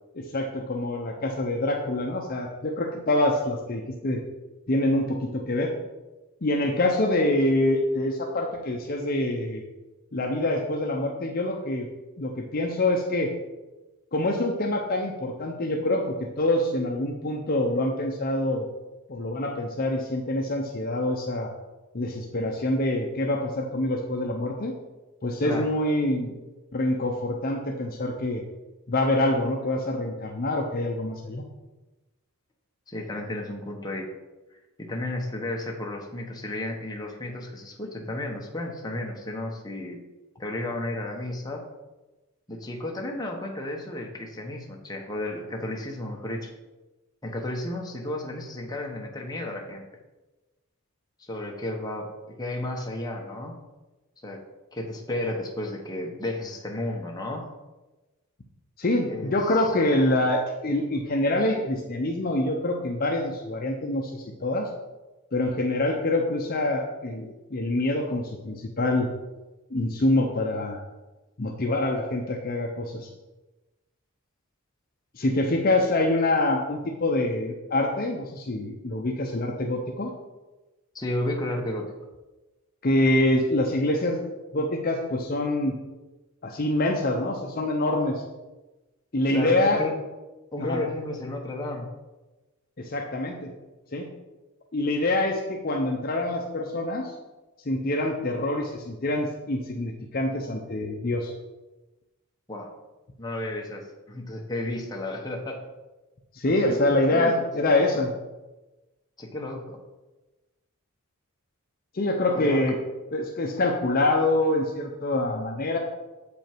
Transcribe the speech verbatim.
Exacto, como la casa de Drácula, ¿no? O sea, yo creo que todas las que dijiste tienen un poquito que ver. Y en el caso de, de esa parte que decías de la vida después de la muerte, yo lo que, lo que pienso es que, como es un tema tan importante, yo creo, porque todos en algún punto lo han pensado o lo van a pensar y sienten esa ansiedad o esa desesperación de qué va a pasar conmigo después de la muerte, pues es claro. muy reconfortante pensar que va a haber algo, ¿no? Que vas a reencarnar o que hay algo más allá. Sí, también tienes un punto ahí. Y también este debe ser por los mitos y, y los mitos que se escuchan también, los cuentos también, este, ¿no? Si te obligaban a ir a la misa de chico, también me he dado cuenta de eso del cristianismo, che, o del catolicismo, mejor dicho. El catolicismo, si tú vas a la misa, se encargan de meter miedo a la gente sobre qué, va, qué hay más allá, ¿no? O sea, qué te espera después de que dejes este mundo, ¿no? Sí, yo creo que la, el, en general el cristianismo, y yo creo que en varias de sus variantes, no sé si todas, pero en general creo que usa el, el miedo como su principal insumo para motivar a la gente a que haga cosas. Si te fijas, hay una, un tipo de arte, no sé si lo ubicas, el arte gótico. Sí, ubico el arte gótico. Que las iglesias góticas pues son así inmensas, ¿no? O sea, son enormes. Y la claro, idea... Un gran ejemplo es el Notre Dame. Exactamente, ¿sí? Y la idea es que cuando entraran las personas sintieran terror y se sintieran insignificantes ante Dios. Wow, no lo había visto, he visto la verdad. Sí, o sea, la idea era esa. Sí, qué loco. Sí, yo creo que es, que es calculado en cierta manera.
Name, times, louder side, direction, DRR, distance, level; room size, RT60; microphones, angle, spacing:
voice 1, 0.1-4.2 4.7-5.7 6.4-9.6 10.1-11.9 12.2-13.3 14.1-18.7 19.1-21.5 21.9-24.7 25.2-26.3 26.7-28.4 28.9-31.4 58.8-64.7 65.3-69.1 69.7-70.8 71.4-73.1 75.1-80.1 82.8-84.2 84.5-85.8 86.4-88.2 89.1-89.8 90.6-90.8 92.8-93.5 93.9-94.1 94.7-97.1 97.7-101.3 106.3-108.1 111.9-112.8 113.1-115.8, left 1 dB, 45° left, 1 dB, 0.7 m, -25 dB
voice 2, 32.9-34.1 34.8-40.0 40.4-41.7 42.5-46.5 47.2-49.9 51.2-53.6 54.2-54.4 54.7-57.5 59.1-59.3 80.9-82.0 89.3-89.9 90.5-91.9 102.5-102.7 103.2-105.6 106.7-107.8 109.2-109.8 112.3-112.6, left 1 dB, 20° left, 0 dB, 1.1 m, -33 dB
7.8 x 5.3 x 4.5 m, 1.1 s
head